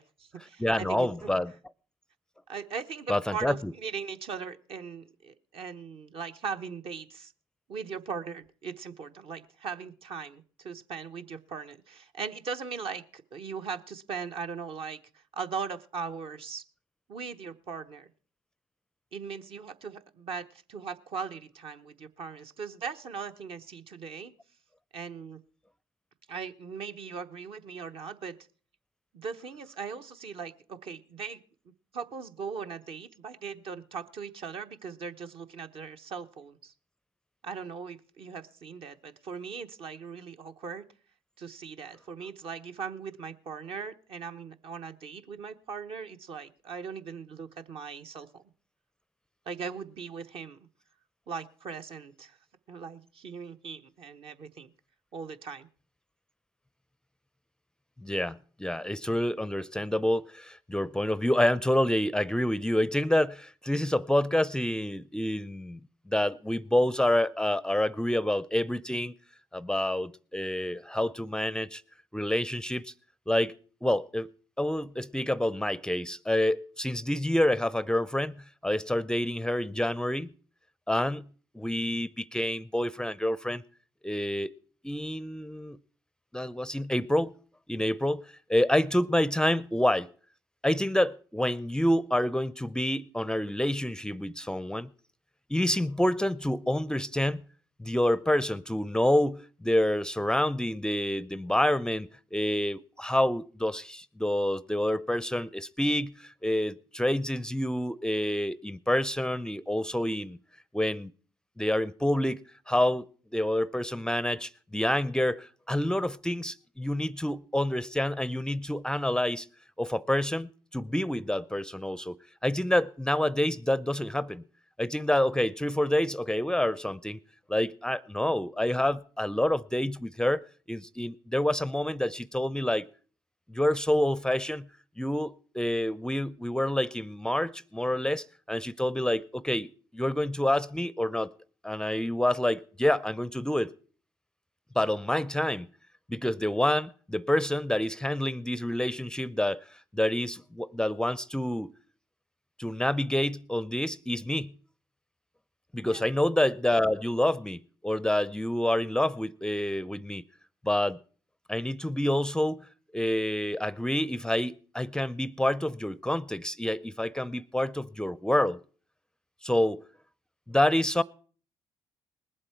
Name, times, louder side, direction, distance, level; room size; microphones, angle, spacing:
voice 1, 0.0-1.3 2.5-7.3 7.7-16.7 17.1-18.1 19.1-24.3 24.9-25.4 26.3-28.4 29.1-31.4 31.9-36.7 37.4-40.9 41.4-48.4 49.5-50.7 51.3-52.4 52.7-54.7 55.1-55.7 155.8-156.1, right 5 dB, 55° right, 1.0 m, -39 dB
voice 2, 0.6-1.5 3.1-3.7 58.0-65.8 66.1-69.1 69.5-71.8 72.1-72.9 73.3-73.5 73.8-74.3 74.6-80.3 80.9-81.2 81.5-83.6 84.0-84.5 84.8-85.8 86.3-87.3 87.7-88.2 88.5-90.1 90.6-94.9 95.5-97.4 97.8-110.4 110.7-111.1 111.6-112.4 112.7-113.0 113.3-119.5 119.8-122.2 122.4-124.4 124.8-127.2 127.5-130.4 130.7-132.9 133.5-134.7 135.0-139.7 139.9-141.3 141.6-143.7 144.8-145.7 146.1-151.7 152.6-154.5 155.7-160.2 160.6-161.0 161.5-162.6 162.9-168.6 169.4-169.8 170.5-171.0, left 1 dB, 5° left, 0.5 m, -28 dB
20.0 x 7.7 x 4.4 m
hypercardioid pair, 55°, 11 cm